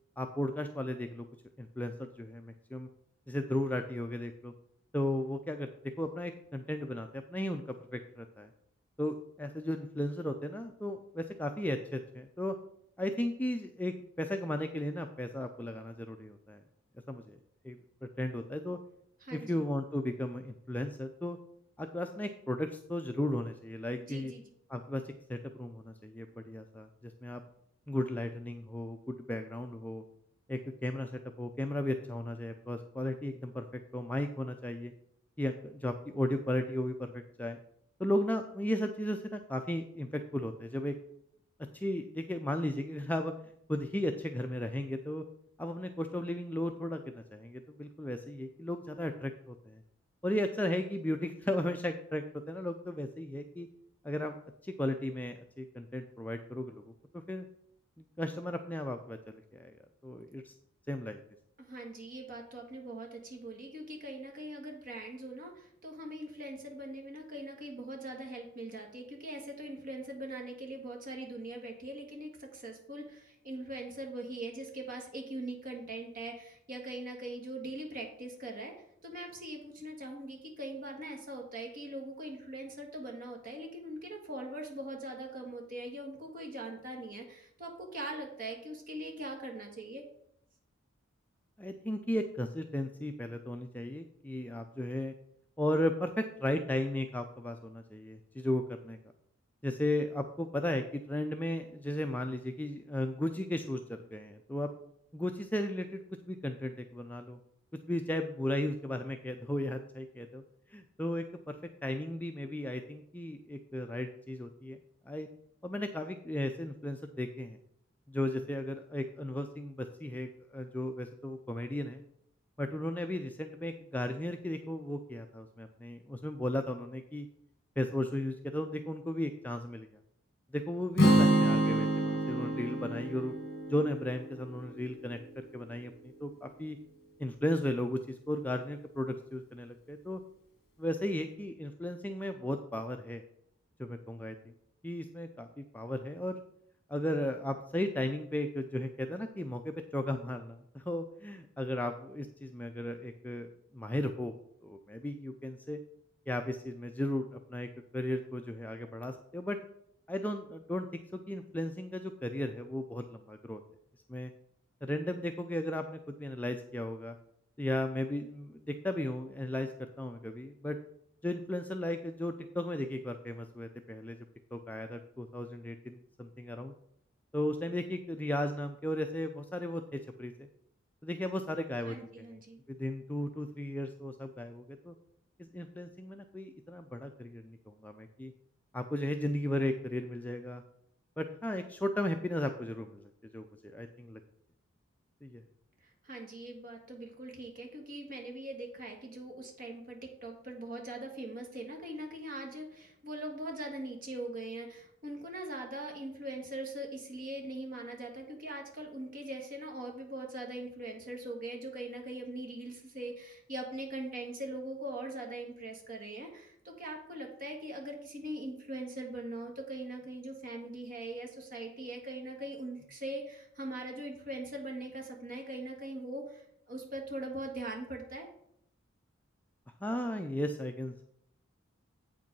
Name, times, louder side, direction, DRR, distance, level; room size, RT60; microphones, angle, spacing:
voice 1, 0.2-1.2 1.6-2.9 3.3-4.5 4.9-5.7 6.0-8.5 9.0-12.5 13.0-16.6 17.1-17.4 17.6-17.8 18.2-18.8 19.3-21.4 21.8-24.3 24.7-27.4 27.9-30.0 30.5-33.7 33.9-34.9 35.4-37.6 38.0-41.0 41.7-43.3 43.7-45.2 45.6-49.8 50.2-53.7 54.0-54.4 54.6-56.9 57.3-57.5 58.0-59.7 60.0-60.5 60.9-61.2 91.6-95.1 95.6-99.0 99.6-104.7 105.1-107.4 107.9-110.4 110.7-111.6 111.8-114.8 115.1-115.3 115.6-117.6 118.1-122.0 122.6-127.3 127.8-130.0 130.5-133.3 133.7-136.8 137.2-140.2 140.8-143.2 143.8-144.3 144.8-146.4 146.9-153.5 153.7-154.4 154.6-155.8 156.3-159.6 160.1-160.9 161.1-163.6 164.1-164.3 164.8-167.1 167.6-169.7 170.0-170.8 171.2-174.2 174.5-176.7 177.3-180.5 181.0-182.0 182.3-182.4 182.7-184.9 185.4-188.3 188.7-190.6 191.2-193.0 193.3-194.2 195.2-195.4 229.8-231.0, left 1 dB, 10° left, 5 dB, 0.4 m, -35 dB
voice 2, 19.2-19.6 24.0-24.5 61.6-78.7 79.0-90.0 181.9-182.6 195.8-228.3, right 1 dB, 45° right, 2 dB, 1.6 m, -41 dB
Strum, 131.0-135.1, right 1 dB, 55° left, 2.0 m, -28 dB
8.0 x 5.2 x 5.4 m, 0.71 s
head